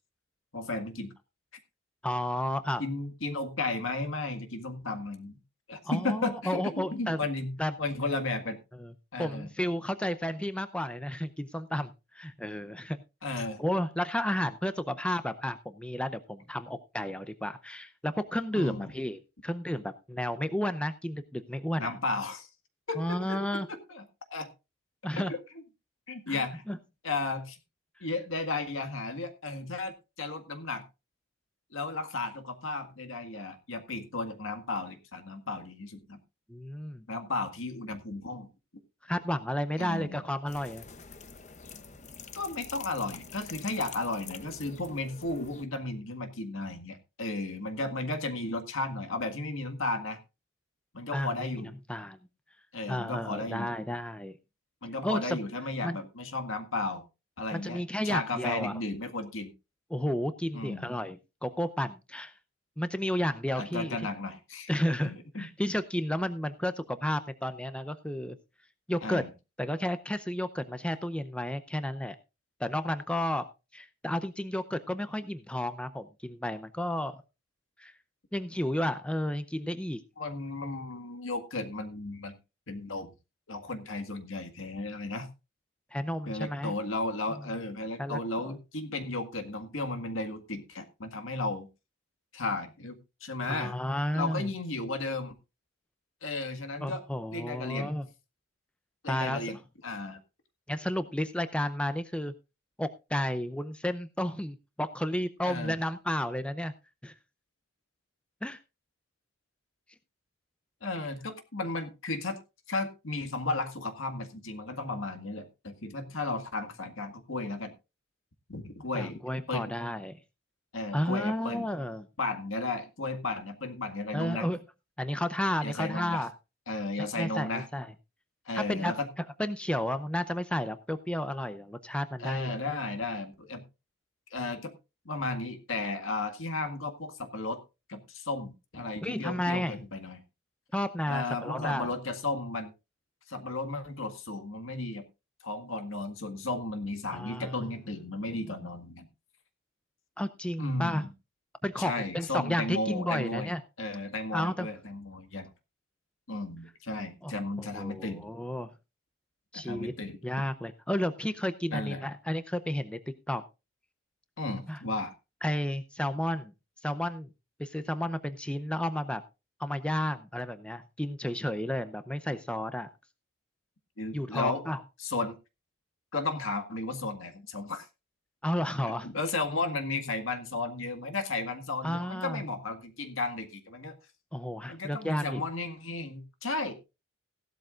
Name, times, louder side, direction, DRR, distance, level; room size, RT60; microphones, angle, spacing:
voice 1, 0.5-1.1 2.8-5.4 5.7-8.6 9.1-9.5 13.2-13.6 18.5-18.9 21.8-22.5 22.9-24.0 24.3-24.5 25.2-25.4 26.1-26.6 27.0-27.6 28.0-30.8 31.7-36.2 37.1-38.5 39.8-40.2 42.4-50.2 50.9-51.7 52.7-53.7 54.8-57.0 57.4-57.8 58.0-59.5 60.5-60.9 63.5-64.7 65.0-65.5 69.0-69.3 80.2-82.4 82.7-83.1 83.5-85.3 86.2-91.7 92.3-93.7 94.1-95.3 96.2-97.0 97.3-97.9 99.0-99.6 99.8-100.2 105.4-105.8 110.8-112.4 112.7-117.7 118.5-119.2 119.5-119.6 120.7-121.7 122.2-124.5 125.6-126.2 126.7-127.7 128.5-129.1 132.2-133.6 134.3-134.7 135.1-137.6 137.9-140.2 141.1-142.7 143.3-145.0 145.4-149.1 150.6-151.1 151.8-153.5 153.8-155.5 156.3-158.3 159.5-160.2 161.7-162.1 164.4-165.1 174.0-174.6 175.0-175.4 176.1-177.9 179.0-184.0 184.7-186.7, left 2 dB, 75° left, 7 dB, 1.8 m, -34 dB
voice 2, 2.0-2.8 5.8-7.2 7.6-7.7 8.8-8.9 9.2-13.0 13.3-21.9 23.0-23.7 25.0-25.3 26.3-26.8 36.5-37.0 39.0-40.8 51.1-51.5 51.9-52.2 52.9-54.4 55.0-55.4 55.8-56.0 57.5-58.7 59.9-62.3 62.8-64.0 64.7-68.4 68.9-69.2 69.6-72.2 72.6-73.5 73.7-77.2 77.8-77.9 78.3-80.0 85.9-86.7 88.0-88.6 93.5-94.5 96.8-98.1 99.1-99.5 100.7-102.3 102.8-106.7 107.0-107.1 108.4-108.6 118.9-120.2 120.9-122.1 124.1-124.6 125.0-126.3 127.0-127.9 128.6-128.9 129.4-132.5 139.0-139.8 140.7-141.9 147.1-147.7 150.2-151.1 151.6-153.6 154.3-154.7 157.2-157.3 157.6-158.7 159.5-159.9 160.2-163.0 163.3-163.4 164.7-164.8 165.4-166.5 166.8-167.3 167.6-169.2 169.6-172.9 174.1-174.8 178.4-179.1 181.8-182.4 184.3-185.4, left 1 dB, 5° left, 11 dB, 0.6 m, -32 dB
sound 1, 40.5-45.6, left 6 dB, 35° left, 0.8 m, -46 dB
16.0 x 12.0 x 2.5 m, 0.27 s
head